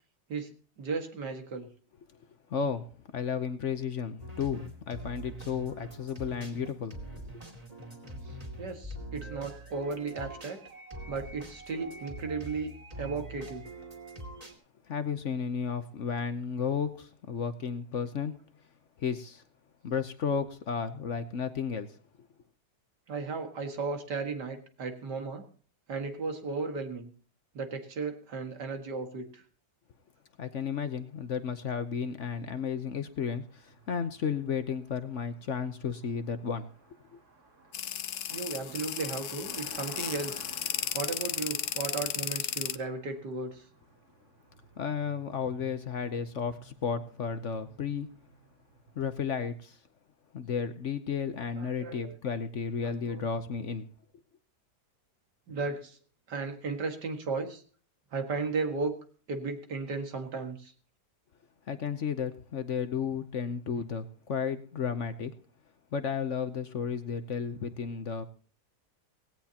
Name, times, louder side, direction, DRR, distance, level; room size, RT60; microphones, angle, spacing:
voice 1, 0.3-1.7 8.3-10.6 11.1-13.6 23.1-25.4 25.9-27.1 27.5-29.4 38.3-40.5 40.9-43.6 51.6-52.2 53.0-53.2 55.5-56.0 56.3-57.6 58.1-58.9 59.3-60.7, right 4 dB, 80° right, 5 dB, 2.6 m, -35 dB
voice 2, 2.5-2.9 3.1-7.0 7.3-7.4 14.9-18.5 19.0-19.4 19.8-22.3 30.4-36.7 37.1-37.2 44.8-48.1 48.9-49.8 50.3-53.9 61.7-65.3 65.9-68.3, left 6 dB, 55° left, 10 dB, 1.1 m, -33 dB
sound 1, 4.2-14.5, right 1 dB, 20° right, 2.7 m, -44 dB
Car passing by, 33.2-49.3, right 3 dB, 65° right, 3.7 m, -54 dB
sound 2, 37.7-42.7, left 11 dB, 85° left, 1.4 m, -34 dB
18.0 x 16.5 x 2.9 m, 0.43 s
omnidirectional pair, 1.8 m